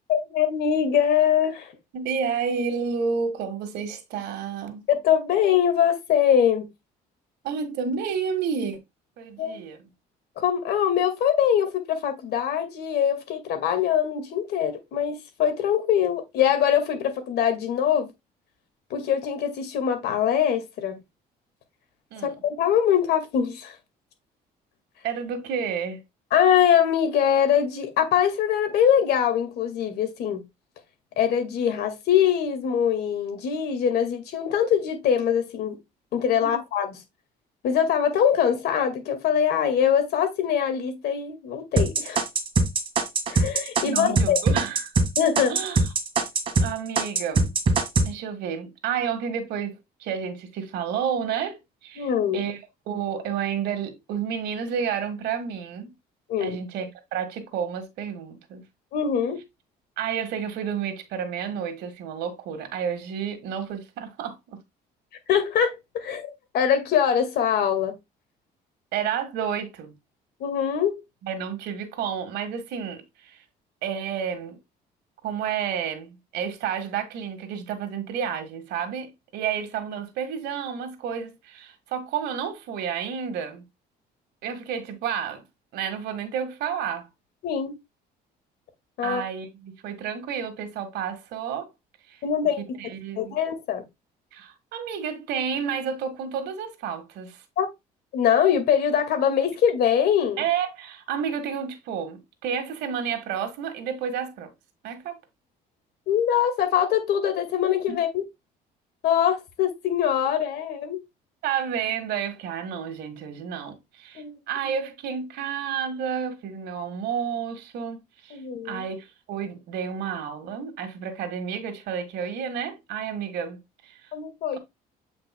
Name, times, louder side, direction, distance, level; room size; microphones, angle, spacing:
voice 1, 0.1-1.7 4.9-6.7 9.4-9.6 10.4-18.1 18.9-21.0 22.2-23.8 26.3-30.4 31.2-35.8 36.1-37.0 37.6-42.2 43.3-44.4 45.2-45.6 52.0-52.5 56.3-56.6 58.9-59.4 65.3-68.0 70.4-71.0 87.4-87.7 89.0-89.2 92.2-92.6 93.2-93.8 97.6-97.7 98.1-100.4 106.1-108.2 109.0-111.0 114.2-114.3 118.3-118.8 124.1-124.6, left 8 dB, 70° left, 2.0 m, -23 dB
voice 2, 1.9-4.8 7.4-8.8 9.2-9.8 22.1-22.3 25.0-26.0 36.4-36.6 43.8-44.9 45.5-45.8 46.6-47.5 48.0-52.1 52.3-52.6 52.9-55.9 56.4-56.9 57.1-58.6 60.0-64.6 68.9-69.9 71.2-73.4 73.8-74.6 75.2-83.6 84.4-85.4 85.7-87.1 89.0-91.7 92.1-92.2 92.6-93.3 94.3-97.4 100.4-104.5 104.8-105.2 107.9-108.0 111.4-118.4 118.6-124.0, right 7 dB, 80° right, 1.7 m, -30 dB
sound 1, 41.8-46.7 47.0-48.1, right 3 dB, 30° right, 1.8 m, -21 dB
8.4 x 5.2 x 2.3 m
cardioid pair, 110°, 17 cm